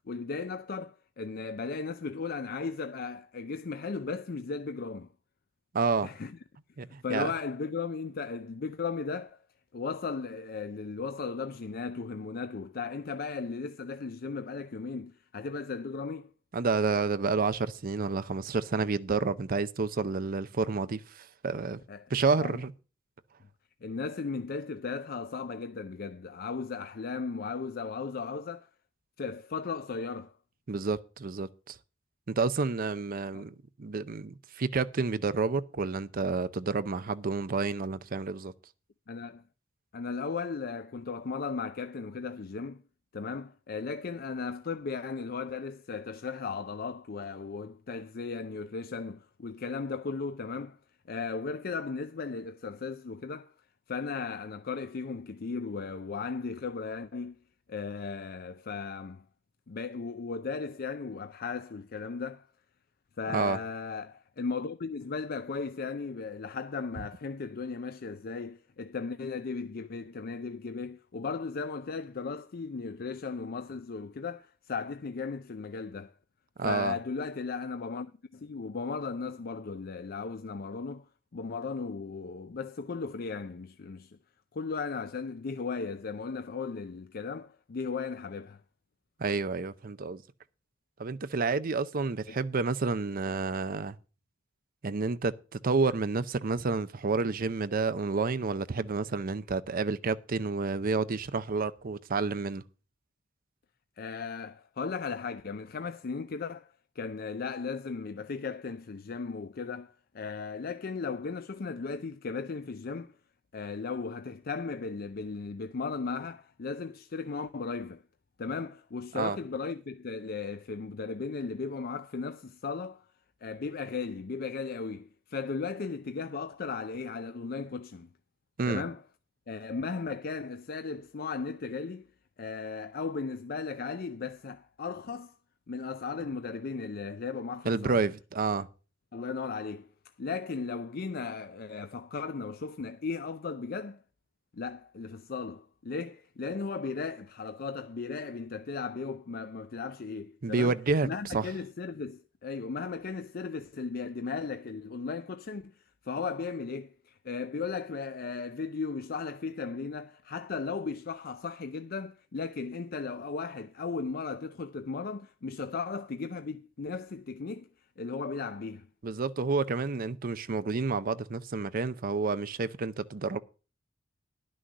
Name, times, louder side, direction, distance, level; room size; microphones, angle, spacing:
voice 1, 0.1-5.1 6.0-6.4 6.8-9.4 9.7-16.3 21.9-22.1 22.4-22.6 23.8-28.7 29.2-30.3 33.3-33.5 39.1-39.4 39.9-42.8 43.1-50.8 51.1-53.5 53.9-57.4 57.7-59.2 59.7-62.5 63.2-76.1 76.6-81.1 81.3-84.2 84.5-88.6 92.3-92.4 104.0-113.1 113.5-118.0 118.4-123.0 123.4-128.1 128.7-129.0 129.5-132.1 132.4-135.3 135.7-138.0 139.1-139.9 140.2-144.0 144.5-150.8 151.0-155.7 156.0-167.7 168.0-168.9, left 4 dB, 50° left, 0.5 m, -36 dB
voice 2, 5.7-6.1 6.8-7.3 16.5-21.8 22.1-22.7 30.7-31.8 32.3-38.5 63.3-63.6 76.6-77.0 89.2-90.2 91.0-94.0 94.8-95.3 95.6-102.6 119.1-119.4 128.6-128.8 137.6-138.7 150.4-151.5 169.0-173.4, right 4 dB, 50° right, 0.6 m, -29 dB
11.0 x 6.3 x 6.4 m
head